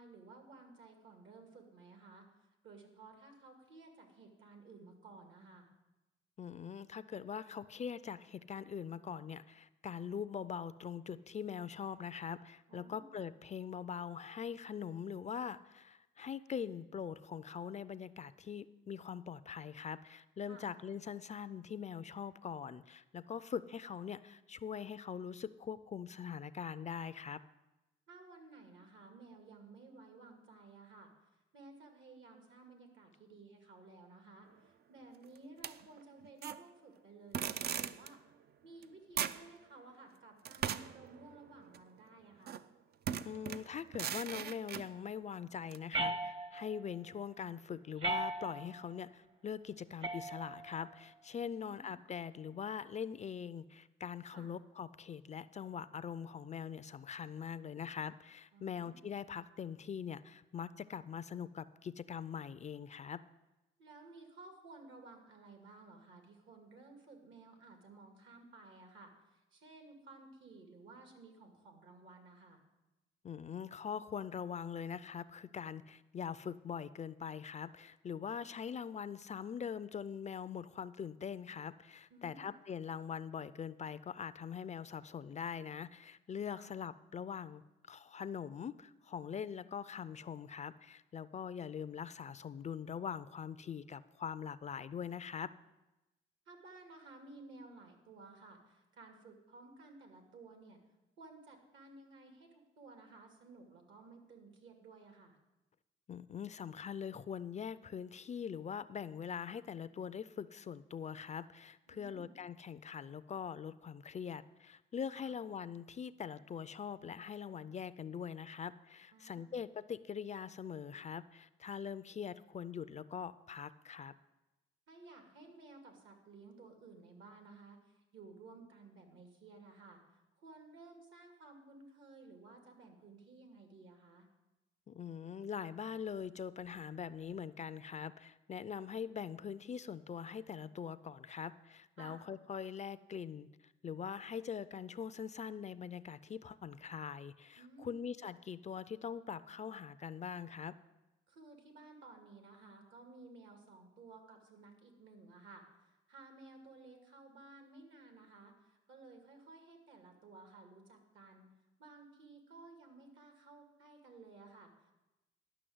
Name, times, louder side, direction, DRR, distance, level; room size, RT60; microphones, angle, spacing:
voice 1, 0.0-5.7 12.7-13.1 20.5-20.7 28.1-31.1 31.5-38.2 38.6-42.6 51.5-51.9 54.3-54.5 58.5-59.0 63.8-72.6 82.1-82.5 86.5-86.7 96.5-100.8 101.2-105.4 111.9-112.3 115.2-115.4 119.1-119.5 124.9-134.3 142.0-142.2 147.6-148.0 151.3-161.5 161.8-164.9, right 3 dB, 70° right, 5 dB, 2.3 m, -56 dB
voice 2, 6.4-27.4 43.2-63.2 73.2-87.6 87.9-95.5 106.1-124.1 134.9-150.7, left 7 dB, 35° left, 15 dB, 0.4 m, -43 dB
sound 1, 35.6-36.6 37.3-38.1 38.8-38.9 39.2-39.5 40.4-41.9 42.5-42.6 43.1-44.9 45.7-45.8, right 9 dB, 55° right, 0.4 m, -39 dB
sound 2, 45.9-46.8 48.0-48.8 50.0-50.8, right 2 dB, 30° right, 0.8 m, -37 dB
11.0 x 6.1 x 7.8 m, 1.0 s
cardioid pair, 90°, 20 cm